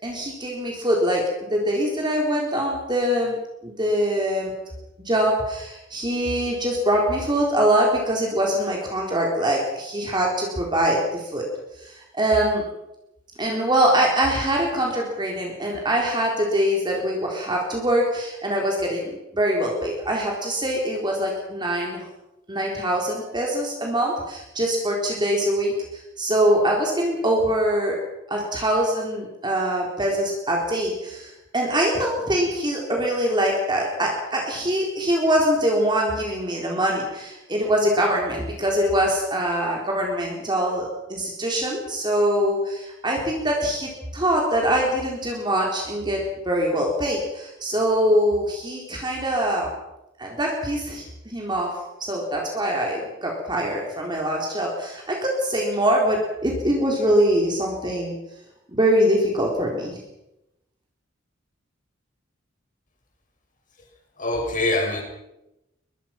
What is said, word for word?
and he gave me food. Like the days that I went on the the job, he just brought me food a lot because it wasn't my contract. Like he had to provide the food. Um, and well, I, I had a contract grading, and I had the days that we would have to work, and I was getting very well paid. I have to say it was like nine nine thousand pesos a month just for two days a week. So I was getting over a thousand uh, pesos a day, and I don't think he really liked that. I, I, he he wasn't the one giving me the money. It was the government because it was a governmental institution. So I think that he thought that I didn't do much and get very well paid. So he kind of that pissed him off. So that's why I got fired from my last job. I couldn't say more, but it, it was really something very difficult for me. Okay, I mean,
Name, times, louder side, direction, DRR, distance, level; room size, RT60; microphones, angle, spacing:
voice 1, 0.0-3.4 3.6-4.5 5.0-11.4 11.8-12.6 13.4-22.0 22.5-28.0 28.3-49.7 50.2-51.7 52.0-58.2 58.7-60.0, right 1 dB, 25° right, -1 dB, 3.9 m, -23 dB
voice 2, 64.2-65.0, left 2 dB, 40° left, 2 dB, 6.4 m, -23 dB
23.5 x 22.0 x 5.9 m, 0.92 s
head